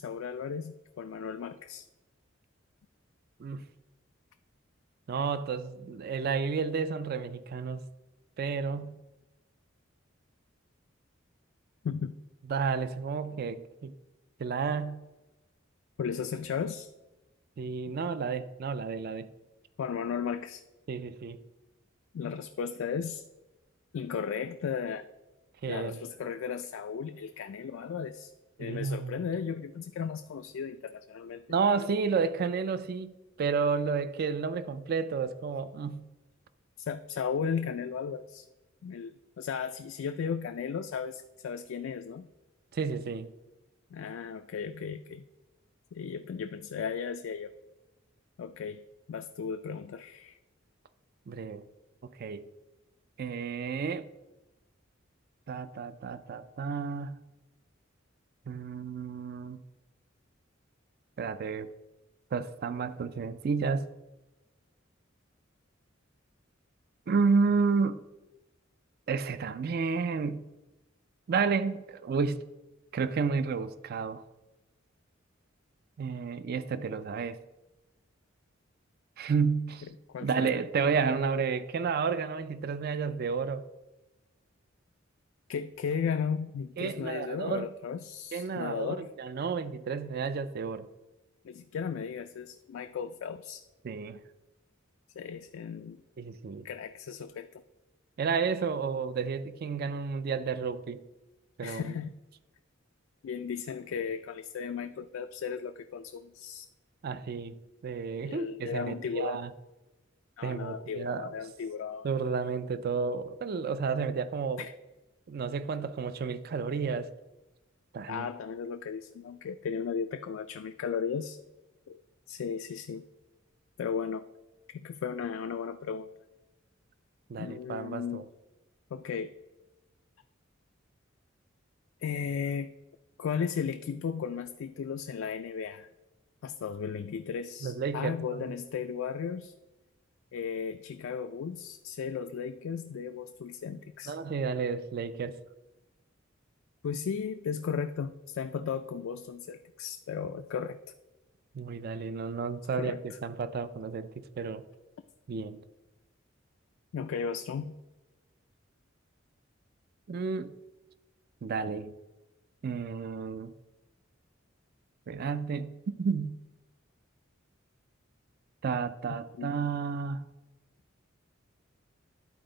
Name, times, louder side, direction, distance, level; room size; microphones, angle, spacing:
voice 1, 0.0-1.8 11.8-12.1 16.0-16.9 17.9-18.0 19.8-20.6 22.1-23.2 23.9-25.1 25.7-28.3 28.6-31.4 31.8-31.9 36.8-38.5 38.8-42.3 43.9-45.2 45.9-47.5 48.4-48.8 49.1-50.4 80.1-80.6 85.5-89.1 91.4-93.6 95.2-96.0 96.6-97.5 101.6-102.1 103.2-106.7 108.2-109.4 110.4-112.1 114.6-114.7 118.1-121.4 121.9-122.0 122.3-123.0 123.8-124.3 124.7-126.1 127.4-128.3 128.9-129.4 132.0-132.7 133.2-135.9 136.4-139.5 140.3-144.2 146.8-150.8 152.8-153.0 156.9-157.7 169.4-169.5, left 6 dB, 75° left, 0.3 m, -35 dB
voice 2, 5.1-7.8 8.4-9.0 12.5-13.9 14.4-15.0 17.6-19.3 20.9-21.4 25.6-26.0 28.6-29.2 31.5-33.1 33.4-36.1 42.7-43.3 51.3-51.6 52.0-52.4 53.2-54.1 55.5-57.2 58.5-59.6 61.2-61.7 62.3-63.9 67.1-68.0 69.1-70.4 71.3-72.4 72.9-74.2 76.0-77.4 79.2-79.9 80.2-83.7 86.8-87.7 88.3-90.9 93.8-94.2 96.2-96.6 98.2-101.0 101.6-102.0 107.0-107.6 107.8-109.5 110.4-111.3 112.0-114.7 115.3-117.1 117.9-118.3 127.3-128.2 137.6-138.5 144.1-145.4 151.5-153.0 153.2-154.6 155.3-155.6 160.1-160.5 161.4-161.9 162.6-163.5 165.1-166.4 168.6-170.2, right 5 dB, 50° right, 0.4 m, -31 dB
11.0 x 4.3 x 3.8 m
head